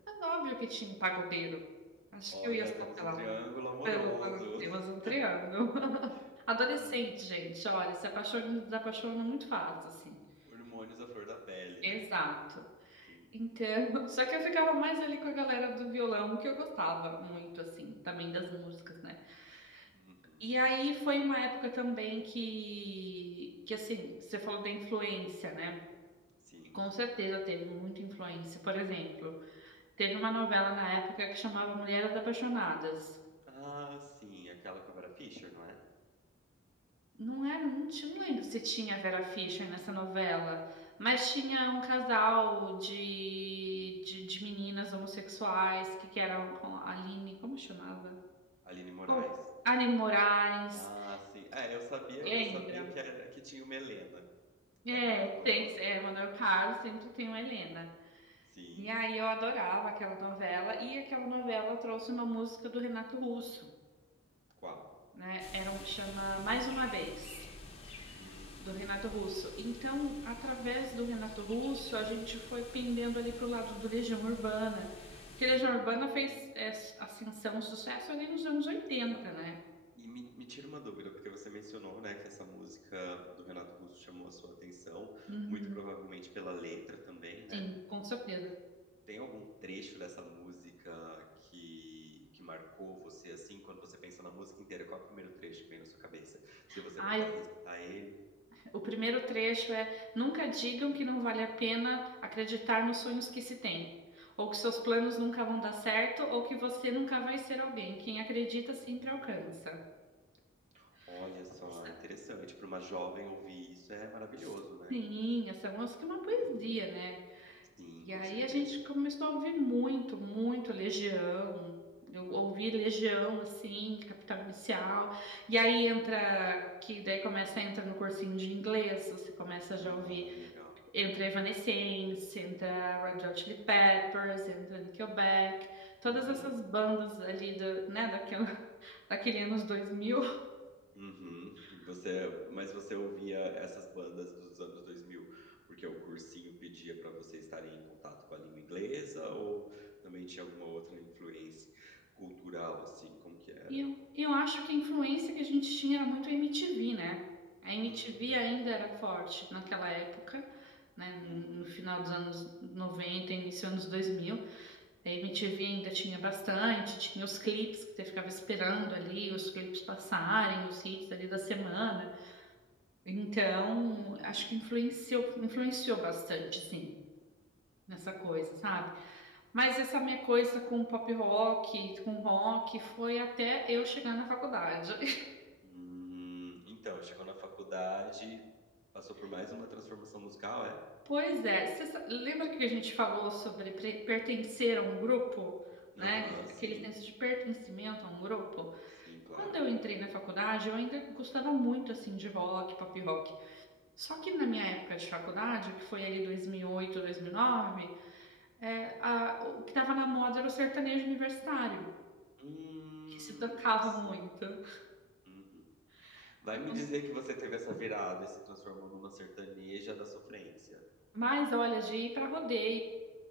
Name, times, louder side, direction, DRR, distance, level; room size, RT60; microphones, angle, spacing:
voice 1, 0.1-1.6 2.1-2.7 3.0-3.2 3.8-6.1 6.5-9.8 10.0-10.2 11.8-12.4 12.9-19.9 20.4-25.8 26.7-33.1 37.2-48.2 49.1-49.2 49.6-50.8 52.2-52.9 54.8-57.9 58.8-63.7 65.2-67.4 68.6-79.6 85.3-85.8 87.5-88.5 96.7-97.3 98.8-103.9 104.2-109.8 111.1-111.2 111.8-111.9 114.9-117.6 118.0-121.8 122.1-130.5 130.9-140.4 141.6-141.7 153.7-157.2 157.6-164.8 165.0-172.5 173.0-176.9 177.9-185.3 191.1-195.5 196.0-196.3 196.6-203.6 204.0-211.9 213.1-214.8 216.0-216.3 216.7-216.8 221.1-222.8, right 1 dB, 70° right, 2 dB, 1.4 m, -35 dB
voice 2, 2.3-5.1 6.5-7.0 10.5-12.1 13.1-13.6 19.9-20.5 26.5-26.8 33.5-35.8 46.4-47.1 48.6-49.3 50.7-54.3 54.9-56.4 58.5-58.9 64.6-64.9 68.2-68.9 75.6-76.5 79.0-79.2 79.9-87.7 89.1-98.2 108.8-109.5 110.7-114.9 116.2-116.7 117.8-118.8 126.0-126.2 129.7-130.8 136.0-136.5 140.9-153.8 157.8-158.8 161.2-161.7 173.9-174.5 185.6-188.4 188.9-190.8 195.9-196.9 199.0-199.6 212.4-213.8 214.0-214.2 215.2-215.7 216.2-220.8, equal, 40° right, 3 dB, 1.2 m, -45 dB
sound 1, 65.4-75.6, left 3 dB, 30° left, 0.9 m, -50 dB
13.5 x 5.1 x 4.9 m, 1.3 s
head